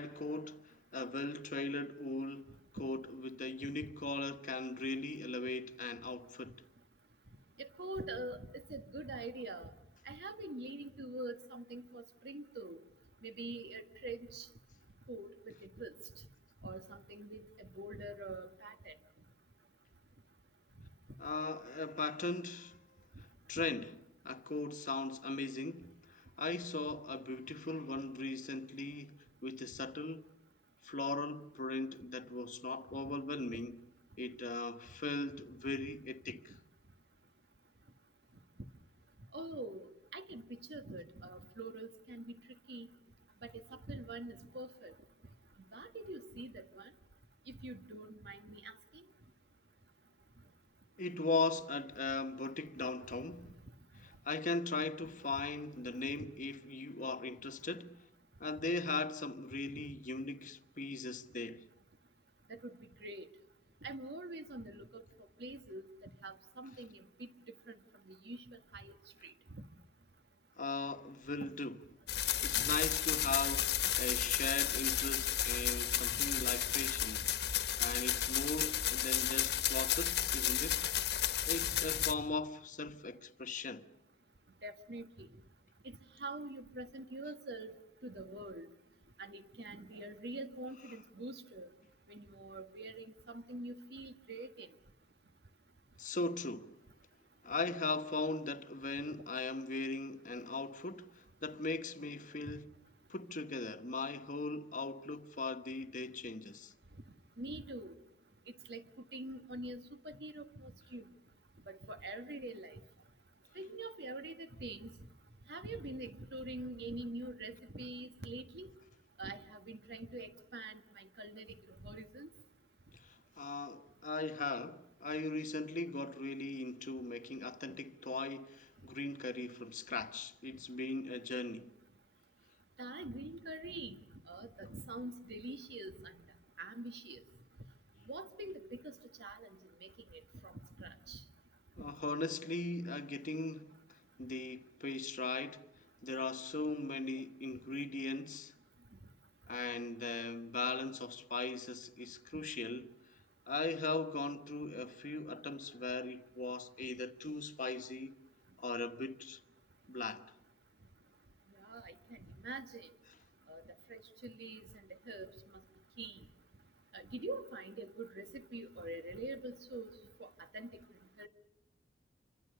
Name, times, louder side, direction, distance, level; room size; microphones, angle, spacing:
voice 1, 0.0-2.5 2.8-6.6 21.2-22.8 23.2-23.9 24.2-30.3 30.8-33.8 34.2-36.4 51.0-53.6 54.0-58.0 58.4-61.7 70.6-71.8 72.2-73.7 74.0-77.3 77.8-80.9 81.4-83.8 96.0-96.8 97.4-102.7 103.1-106.7 122.9-131.8 141.8-145.6 146.0-148.5 149.5-152.9 153.5-158.1 158.6-159.4 159.9-160.2, left 3 dB, 45° left, 1.2 m, -39 dB
voice 2, 7.6-9.7 10.0-12.8 13.2-14.5 15.1-16.3 16.6-18.9 23.6-23.7 39.3-39.9 40.1-42.3 42.7-42.9 43.4-44.9 45.7-46.9 47.5-49.1 53.4-53.5 55.3-55.4 62.5-63.3 63.8-65.0 65.4-67.3 67.7-67.8 68.0-68.4 68.7-69.0 69.2-69.6 72.5-72.7 73.2-73.3 76.1-76.2 81.9-82.1 84.6-85.3 85.8-87.8 88.0-88.7 89.2-91.7 92.1-94.7 107.4-107.9 108.5-108.8 109.1-111.1 111.7-112.8 113.5-114.9 115.5-118.7 119.2-121.5 121.8-122.3 132.8-136.2 136.6-137.2 138.1-141.2 161.6-162.9 163.5-163.6 163.9-164.7 165.1-165.3 166.0-166.2 166.9-170.8 171.2-171.3, right 2 dB, 65° right, 1.6 m, -45 dB
sound 1, 72.1-82.1, left 11 dB, 65° left, 1.4 m, -33 dB
27.0 x 25.0 x 6.7 m
head